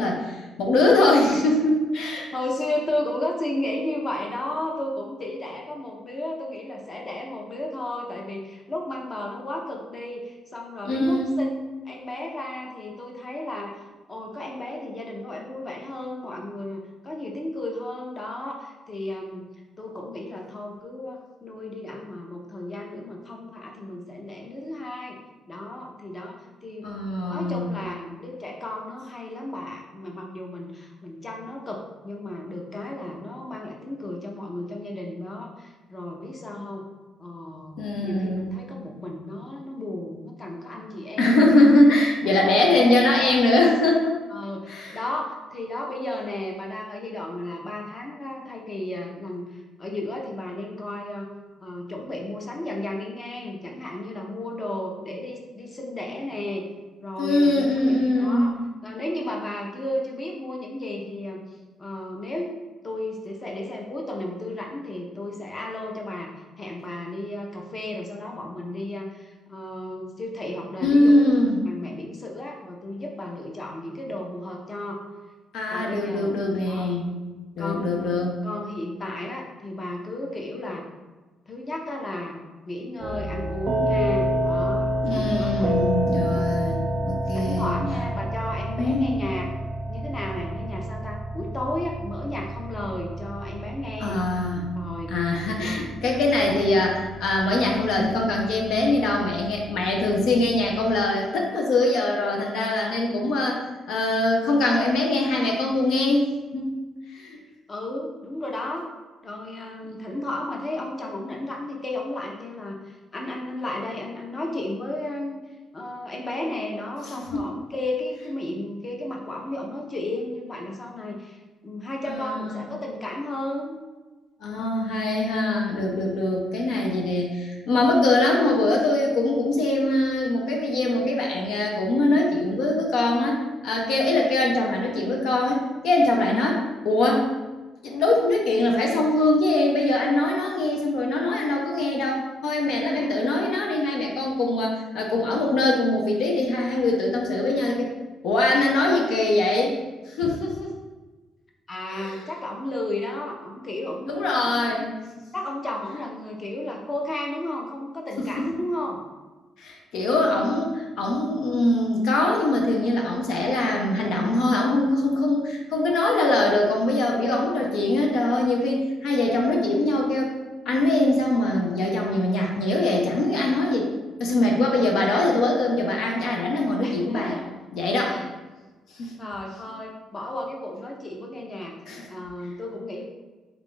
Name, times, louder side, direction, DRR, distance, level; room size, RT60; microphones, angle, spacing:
voice 1, 0.0-2.3 10.8-11.5 26.8-27.9 37.8-38.6 41.2-44.2 44.7-45.0 57.2-58.6 70.8-71.7 75.5-77.0 77.6-78.4 85.0-87.8 88.8-89.1 94.0-94.7 95.1-106.8 107.1-107.4 117.1-117.4 122.1-122.7 124.4-137.3 137.8-147.9 148.2-149.8 150.1-150.7 151.9-152.2 154.1-154.9 158.2-158.3 159.6-170.3 170.7-173.9 174.2-177.4 177.7-178.2 178.9-179.1 181.9-182.1, left 2 dB, 80° left, 0 dB, 0.5 m, -22 dB
voice 2, 2.3-11.5 11.8-13.8 14.1-19.5 19.8-25.2 25.5-26.9 27.3-36.8 37.2-41.6 42.4-42.5 44.3-51.3 51.6-56.7 57.0-58.5 58.8-61.4 61.8-62.6 62.8-66.3 66.6-71.2 71.6-75.0 75.7-76.4 76.6-76.9 77.6-78.0 78.4-80.8 81.5-82.4 82.7-85.8 86.3-86.8 87.3-89.5 89.9-94.1 94.7-95.1 95.6-95.9 107.7-108.9 109.2-115.4 115.7-123.8 142.7-143.1 151.7-154.9 155.3-159.0 176.8-177.5 178.1-178.3 179.2-181.8 182.1-183.0, left 1 dB, 30° left, 0 dB, 0.6 m, -33 dB
sound 1, 83.0-101.0, right 1 dB, 50° right, 0.4 m, -29 dB
3.3 x 2.4 x 3.6 m, 1.2 s
cardioid pair, 90°, 0 cm